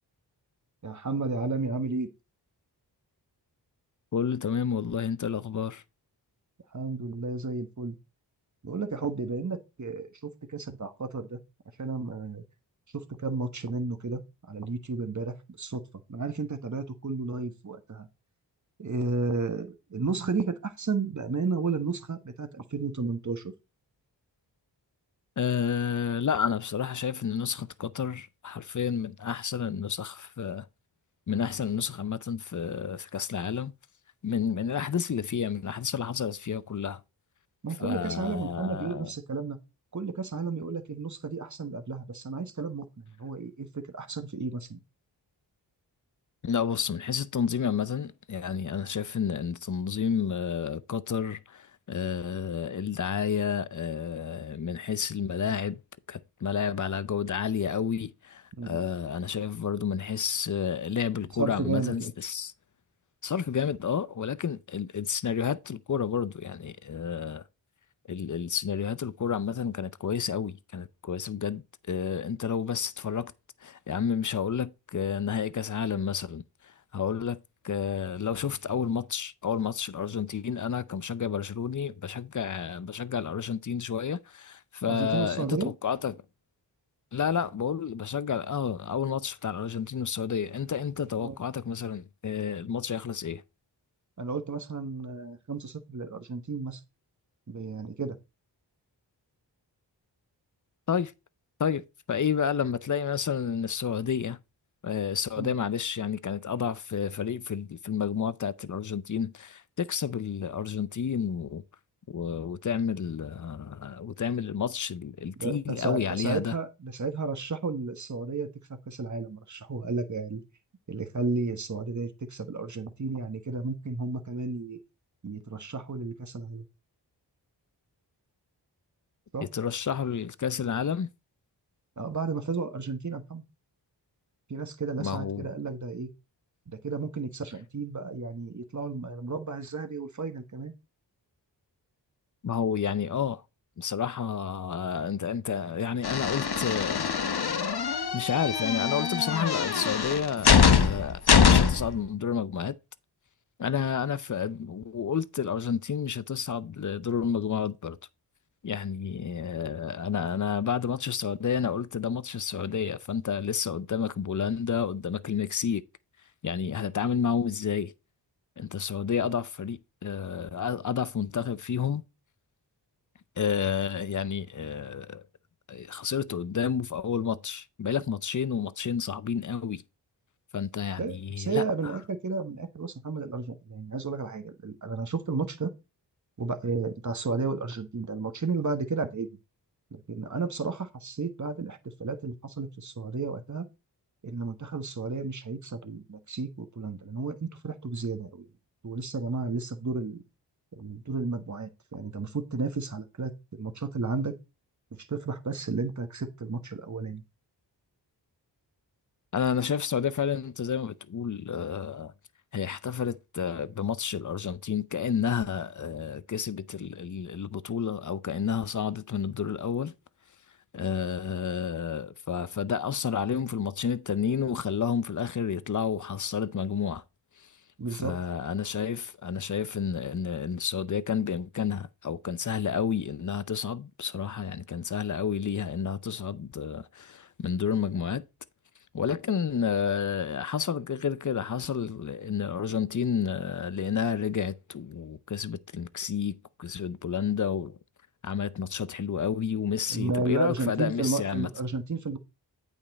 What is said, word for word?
يا محمد يا عالمي عامل ايه؟ كله تمام والله، انت الاخبار؟ الحمد لله زي الفل. بقول لك يا حبي، بما انك شفت كاس بتاع قطر ده، عشان انا شفت كام ماتش منه كده على اليوتيوب امبارح بالصدفه. انا عارف انت تابعته كله لايف وقتها. آه، النسخه دي كانت احسن بامانه ولا النسخه بتاعت ألفين وتمنتاشر؟ أه لا، انا بصراحة شايف ان نسخة قطر حرفيا من احسن النسخ في من احسن النسخ عامة في في كأس العالم. من من الاحداث اللي فيها، من الاحداث اللي حصلت فيها كلها. ما ف كل كاس عالم يا محمد يقول نفس الكلام ده. كل كاس عالم يقول لك النسخه دي احسن من اللي قبلها، بس انا عايز كلام مقنع. هو ايه إيه الفكره؟ احسن في ايه مثلا؟ لا، بص، من حيث التنظيم عامة، يعني أنا شايف إن إن تنظيم آه، قطر، آه، الدعاية، آه، من حيث الملاعب، كانت ملاعب على جودة عالية قوي. مم. آه، أنا شايف برضو من حيث آه، لعب الكورة صرف عامة. جامد. الس- صرف جامد، اه ولكن ال- السيناريوهات الكورة برضو يعني آه، ال- السيناريوهات الكورة عامة كانت كويسة قوي، كانت كويسة بجد. آه، انت لو بس اتفرجت، يا عم مش هقولك آه، نهائي كأس عالم مثلا، هقولك آه، لو شفت أول ماتش أول ماتش الأرجنتين. أنا كمشجع برشلوني بشجع بشجع الأرجنتين شوية. ارجنتين فأنت والسعوديه. توقعاتك؟ لا لا، بقول بشجع اه أول ماتش بتاع الأرجنتين والسعودية. أنت أنت توقعاتك مثلا آه، الماتش هيخلص إيه؟ انا قلت مثلا آه، خمسة صفر للارجنتين مثلا، يعني كده. طيب. طيب، فايه بقى لما تلاقي مثلا ان السعوديه آه، السعوديه مم. معلش يعني كانت اضعف فريق في ال- في المجموعه بتاعت الارجنتين، تكسب الارجنتين و و وتعمل آه، وتعمل الماتش ال- ده ده التقيل سا- قوي ده عليها ده. ساعتها ده ساعتها رشحوا السعوديه تكسب كاس العالم. رشحوه قال لك يعني اللي يخلي السعوديه دي تكسب الارجنتين، يعني كده ممكن هم كمان ي- يترشحوا لكاس العالم. صح؟ يترشحوا لكاس العالم. اه، بعد ما فازوا على الارجنتين يا محمد. في ناس كده ما لسعت كده، هو قال لك ده ايه؟ ده كده ممكن يكسبوا الارجنتين بقى، يعني يطلعوا الم- المربع الذهبي والفاينل كمان. ما هو يعني اه بصراحه، آه، انت انت يعني انا قلت مش عارف، يعني انا قلت بصراحه لا، السعوديه آه، مش هتصعد من دور المجموعات. انا انا في وقلت الارجنتين مش هتصعد لدور المجموعات برضه. يعني آه، انا انا بعد ماتش السعوديه انا قلت ده ماتش السعوديه، فانت لسه قدامك بولندا، قدامك المكسيك، يعني هتتعامل معاهم ازاي؟ انت السعوديه اضعف فريق، آه، اضعف منتخب فيهم. آه، يعني آه، خسرت قدامه في اول ماتش، بقالك ماتشين وماتشين صعبين قوي، فانت بس بس يعني هي لا. من الاخر كده، من الاخر بص يا محمد، الارجنتين يعني عايز اقول لك على حاجه. ال- انا شفت الماتش ده وبقى بتاع السعوديه والارجنتين ده، الماتشين اللي بعد كده هتعجبني. لكن انا بصراحه حسيت بعد الاحتفالات اللي حصلت في السعوديه وقتها ان منتخب السعوديه مش هيكسب المكسيك وبولندا، لان هو انتوا فرحتوا بزياده قوي. انتوا لسه يا جماعه لسه في دور ال- دور المجموعات، يعني انت المفروض تنافس على الثلاث الماتشات اللي عندك، مش تفرح بس اللي انت كسبت الماتش الاولاني. انا انا شايف السعوديه فعلا، انت زي ما بتقول آه، هي احتفلت آه، بماتش الارجنتين كانها آه، كسبت ال- ال- البطوله، او كانها صعدت من الدور الاول. آه، ف- فده اثر عليهم في الماتشين التانيين وخلاهم في الاخر يطلعوا حصلت مجموعه. بالظبط. فانا شايف انا شايف ان ان ان السعوديه كان بامكانها، او كان سهل قوي انها تصعد بصراحه، يعني كان سهل قوي ليها انها تصعد آه، من دور المجموعات. ولكن آه، حصل غير كده، حصل ان الارجنتين آه، لقيناها رجعت وكسبت المكسيك وكسبت بولندا، وعملت ماتشات حلوه قوي. وميسي، ما طب ايه رايك في اداء الارجنتين في الم... ميسي عامه؟ الارجنتين في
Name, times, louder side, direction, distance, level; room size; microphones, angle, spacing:
voice 1, 0.8-2.1 6.7-8.0 8.6-11.4 11.8-12.4 12.9-14.2 14.5-15.8 16.1-18.1 18.8-23.5 37.6-39.6 39.9-44.8 58.6-58.8 61.4-62.0 84.9-85.7 91.2-91.3 94.2-96.8 97.5-98.2 105.4-105.5 115.4-118.5 118.9-120.4 120.9-124.8 125.2-126.6 129.3-129.5 132.0-133.4 134.5-136.1 136.7-140.7 181.0-185.7 186.4-189.4 189.9-193.7 194.2-198.5 198.8-200.2 200.7-204.3 205.1-207.2 227.8-228.2 249.9-252.2, right 4 dB, 40° right, 1.4 m, -32 dB
voice 2, 4.1-5.8 25.4-30.7 31.3-33.7 34.2-37.0 37.8-39.1 46.4-55.8 56.1-62.5 63.2-67.4 68.1-73.3 73.6-77.4 77.6-86.2 87.1-93.4 100.9-101.1 101.6-104.4 104.8-111.6 112.1-116.5 129.4-131.1 135.0-135.5 142.4-143.4 143.8-147.1 148.1-152.7 153.6-158.0 158.6-165.8 166.4-167.9 168.6-172.0 173.4-175.2 175.7-179.8 180.5-181.9 209.3-212.1 212.5-219.9 220.7-227.0 227.4-227.5 227.9-238.2 238.9-247.8 248.2-251.5, left 7 dB, 45° left, 0.6 m, -30 dB
sound 1, 146.0-151.9, left 7 dB, 60° left, 0.9 m, -23 dB
8.6 x 5.3 x 4.1 m
cardioid pair, 60°, 44 cm